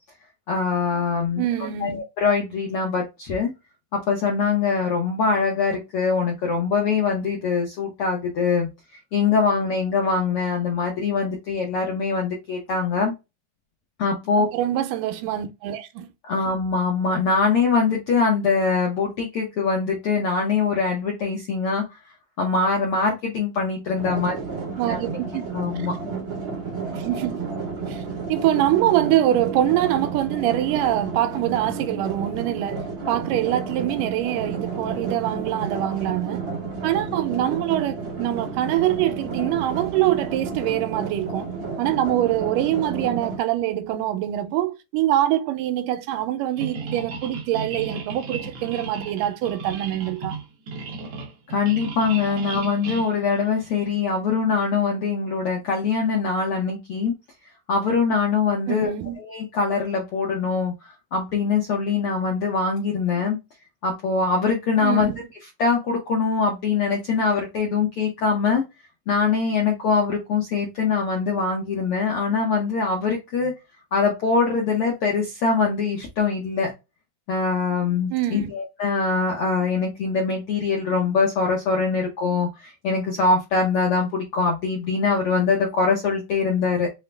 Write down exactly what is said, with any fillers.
ஆம் ம். எம்ப்ராய்டரிலாம் வச்சு, அப்ப சொன்னாங்க, "ரொம்ப அழகா இருக்கு. உனக்கு ரொம்பவே வந்து இது சூட் ஆகுது. எங்க வாங்குன? எங்க வாங்குன?" அந்த மாதிரி வந்துட்டு எல்லாருமே வந்து கேட்டாங்க. அப்போ அப்ப ரொம்ப சந்தோஷமா இருந்திருக்கும் இல்லையா? ஆமாமா. நானே வந்துட்டு அந்த பொட்டிக்குக்கு வந்துட்டு நானே ஒரு அட்வர்டைசிங்கா மார் மார்க்கெட்டிங் பண்ணிட்டு இருந்த மாரி மாறிட்டீங்க. ஆமா. இப்போ நம்ம வந்து ஒரு பொண்ணா நமக்கு வந்து நெறைய பார்க்கும்போது ஆசைகள் வரும். ஒண்ணுன்னு இல்ல. பார்க்குற எல்லாத்துலயுமே நெறைய இது போ இத வாங்கலாம், அத வாங்கலான்னு. ஆனா நம்மளோட நம்ம கணவர்ன்னு எடுத்துக்கிட்டீங்கன்னா, அவங்களோட டேஸ்ட் வேற மாதிரி இருக்கும். ஆனா நம்ம ஒரு ஒரே மாதிரியான கலர்ல எடுக்கணும் அப்படிங்கிறப்போ, நீங்க ஆர்டர் பண்ணி என்னைக்காச்சும் அவங்க வந்து இது எனக்கு புடிக்கல, இல்ல இது எனக்கு ரொம்ப புடிச்சிருக்குங்கிற மாதிரி ஏதாச்சும் ஒரு தருணம் இருந்திருக்கா? கண்டிப்பாங்க. நான் வந்து ஒரு தடவ சரி, அவரும் நானும் வந்து எங்களோட கல்யாண நாள் அன்னைக்கு, அவரும் நானும் வந்து ம். ஒரே கலர்ல போடணும் அப்படின்னு சொல்லி நான் வந்து வாங்கியிருந்தேன். அப்போ அவருக்கு நான் வந்து ம். கிஃப்ட்டா குடுக்கணும் அப்படின்னு நெனச்சு நான் அவர்ட்ட எதுவும் கேட்காம, நானே எனக்கும் அவருக்கும் சேர்த்து நான் வந்து வாங்கியிருந்தேன். ஆனா வந்து அவருக்கு அத போடுறதுல பெருசா வந்து இஷ்டம் இல்ல. ஆம் இது ம். என்ன அ எனக்கு இந்த மெட்டீரியல் ரொம்ப சொர சொரன்னு இருக்கும். எனக்கு சாஃப்ட்டா இருந்தா தான் புடிக்கும். அப்படி இப்படின்னு அவரு வந்து அத கொற சொல்ட்டே இருந்தாரு.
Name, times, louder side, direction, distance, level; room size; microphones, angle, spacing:
voice 1, 0.5-1.4 1.8-3.5 3.9-8.7 9.1-13.1 14.0-14.5 16.3-22.0 22.4-24.4 24.9-25.0 25.5-26.0 51.5-57.1 57.7-58.9 59.2-63.4 63.8-65.1 65.6-68.6 69.1-73.5 73.9-76.7 77.3-86.9, left 4 dB, 75° left, 1.3 m, -23 dB
voice 2, 1.4-2.0 14.4-16.1 24.8-25.4 26.9-27.5 27.9-28.0 28.3-36.4 36.8-41.5 41.8-50.4 58.7-59.2 64.8-65.2 78.1-78.5, right 13 dB, 90° right, 2.2 m, -24 dB
Water mill - loud gears, 23.9-43.4, right 4 dB, 45° right, 1.6 m, -31 dB
sound 1, 46.6-54.0, right 4 dB, 65° right, 1.5 m, -35 dB
5.4 x 2.1 x 3.2 m
omnidirectional pair, 3.7 m